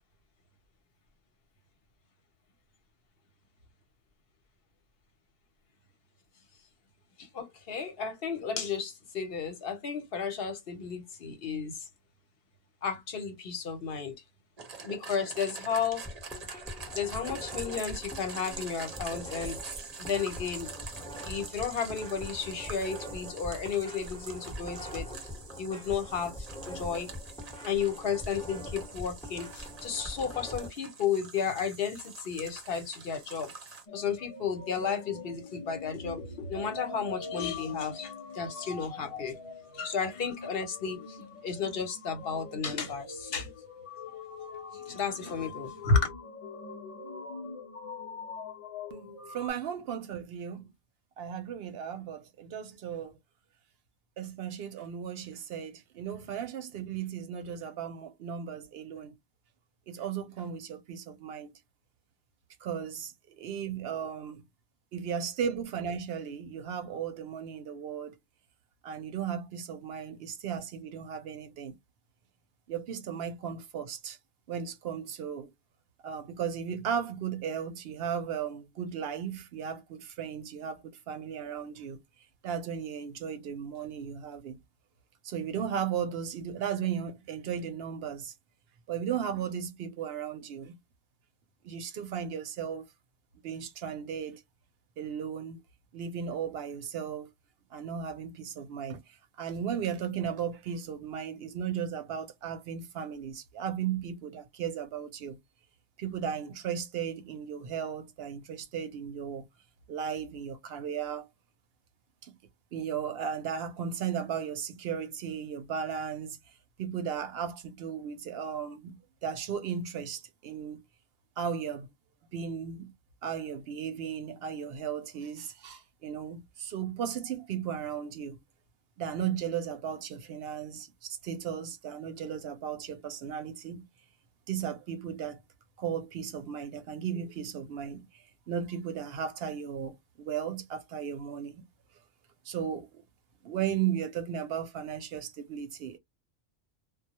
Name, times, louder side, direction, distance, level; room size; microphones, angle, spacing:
voice 1, 7.2-11.9 12.8-14.1 14.8-16.1 16.9-19.6 20.0-20.7 21.2-25.1 25.6-27.1 27.6-33.5 33.9-39.4 39.7-43.5 44.7-46.1, left 6 dB, 70° left, 0.9 m, -33 dB
sound 1, 14.6-33.8, right 5 dB, 45° right, 0.7 m, -45 dB
sound 2, 15.9-30.7, left 1 dB, 5° left, 0.8 m, -43 dB
sound 3, 33.9-49.5, left 5 dB, 40° left, 0.6 m, -43 dB
voice 2, 48.9-50.7 51.2-53.2 54.2-59.1 59.9-61.6 62.6-64.4 64.9-68.2 68.8-71.8 72.7-74.2 74.5-75.5 76.0-82.0 82.4-84.6 85.2-88.3 88.9-90.8 91.6-92.9 93.4-94.4 95.0-95.6 95.9-97.3 97.7-105.4 106.0-109.5 109.9-111.3 112.2-112.3 112.7-116.4 116.8-120.8 121.4-121.9 122.3-122.9 123.2-128.4 129.0-133.8 134.5-135.4 135.8-141.6 142.4-143.0 143.4-146.0, right 8 dB, 75° right, 0.8 m, -36 dB
2.2 x 2.0 x 2.8 m
omnidirectional pair, 1.1 m